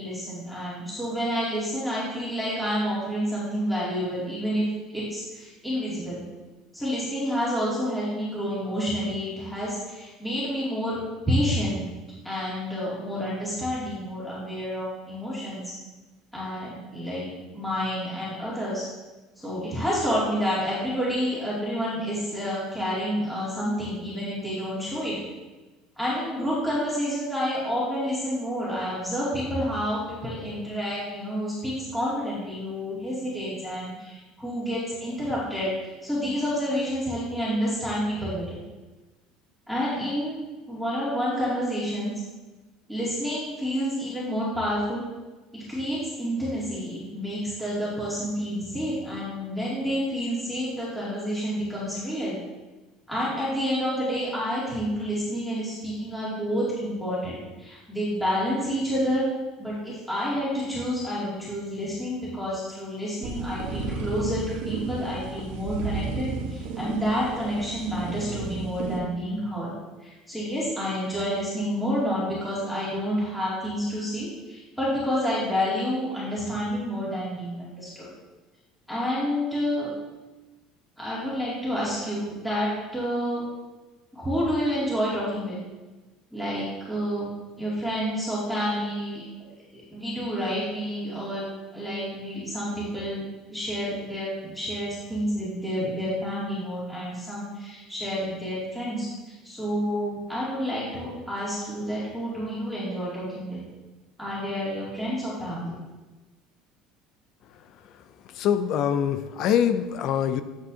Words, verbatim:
listen. And so when I listen, I feel like I am offering something valuable, even if it's invisible. So listening has also helped me grow emotionally. It has made me more patient and uh, more understanding, more aware of emotions, uh, like mine and others. So it has taught me that everybody, everyone is uh, carrying uh, something, even if they don't show it. And in group conversations, I often listen more. I observe people, how people interact, you know, who speaks confidently, who hesitates, and who gets interrupted. So these observations help me understand people better. And in one-on-one conversations, listening feels even more powerful. It creates intimacy. It makes the other person feel safe, and when they feel safe, the conversation becomes real. And at the end of the day, I think listening and speaking are both important. They balance each other. But if I had to choose, I would choose listening, because through listening, I feel closer to people, I feel more connected, and that connection matters to me more than being heard. So, yes, I enjoy listening more, not because I don't have things to say, but because I value understanding more than being understood. And uh, I would like to ask you that uh, who do you enjoy talking with? Like uh, your friends or family? We do, right? We or like we, some people share their shares things with their their family more, and some share with their friends. So I would like to ask you that who do you enjoy talking with? Are they your friends or family? So um, I uh,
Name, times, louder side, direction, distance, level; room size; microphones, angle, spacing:
voice 1, 0.0-4.6 4.9-6.2 6.7-11.0 11.3-11.9 12.2-15.6 16.3-17.3 17.5-18.9 19.4-25.1 26.0-38.6 39.7-40.4 40.7-42.1 42.9-45.0 45.5-52.4 53.1-59.3 59.6-78.1 78.9-79.9 81.0-83.4 84.1-85.6 86.3-87.3 87.6-89.2 89.7-91.4 91.7-93.2 93.5-99.1 99.4-103.6 104.2-105.8, equal, 5° left, 2.6 m, -29 dB
sound 1, 63.2-69.0, right 3 dB, 80° right, 1.1 m, -33 dB
voice 2, 108.4-110.4, left 9 dB, 50° left, 0.4 m, -24 dB
10.0 x 7.6 x 2.8 m
cardioid pair, 155°, 0 cm